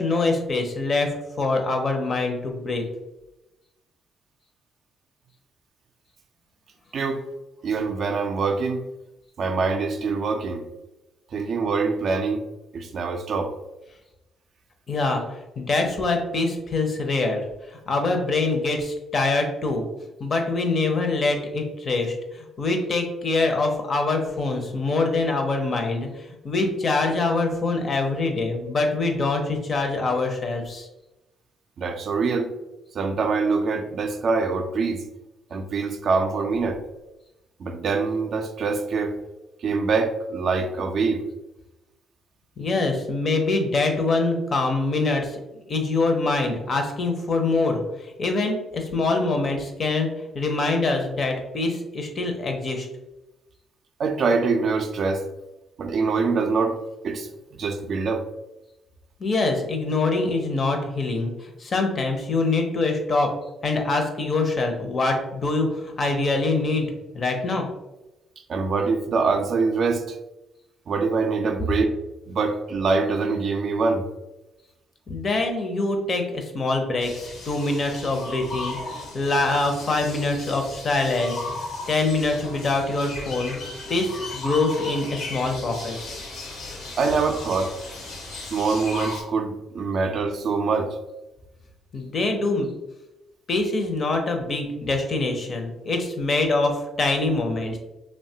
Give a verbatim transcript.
no space left for our mind to breathe. True, even when I'm working, my mind is still working. Thinking, worrying, planning, it's never stop. Yeah, that's why peace feels rare. Our brain gets tired too, but we never let it rest. We take care of our phones more than our mind. We charge our phone every day, but we don't recharge ourselves. That's so real. Sometimes I look at the sky or trees and feels calm for a minute. But then the stress came, came back like a wave. Yes, maybe that one calm minutes is your mind asking for more. Even small moments can remind us that peace still exists. I try to ignore stress, but ignoring does not, it's just build up. Yes, ignoring is not healing. Sometimes you need to stop and ask yourself, what do I really need right now? And what if the answer is rest? What if I need a break, but life doesn't give me one? Then you take small breaks, two minutes of breathing, la- five minutes of silence, ten minutes without your phone. Peace grows in small pockets. I never thought small moments could matter so much. They do. Peace is not a big destination, it's made of tiny moments.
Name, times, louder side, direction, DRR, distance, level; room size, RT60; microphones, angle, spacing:
voice 1, 0.0-2.9 14.9-15.2 15.6-17.4 17.7-19.8 20.2-30.9 42.6-50.1 50.3-52.9 59.2-63.3 63.6-67.7 75.1-78.8 79.1-81.3 81.9-83.6 83.9-86.1 91.9-92.7 93.5-97.8, left 3 dB, 45° left, 4 dB, 0.5 m, -24 dB
voice 2, 6.9-7.2 7.6-8.9 9.4-10.6 11.3-12.4 12.7-13.5 31.8-32.5 32.9-35.0 35.5-36.8 37.6-39.1 39.6-41.2 54.0-55.2 55.8-56.8 57.0-57.3 57.6-58.3 68.5-70.2 70.9-71.9 72.3-74.1 87.0-87.7 88.5-90.9, right 4 dB, 55° right, 6 dB, 0.3 m, -24 dB
sound 1, 77.0-89.2, left 2 dB, 80° left, 0.8 m, -36 dB
3.0 x 2.2 x 2.7 m, 0.99 s
cardioid pair, 90°, 0 cm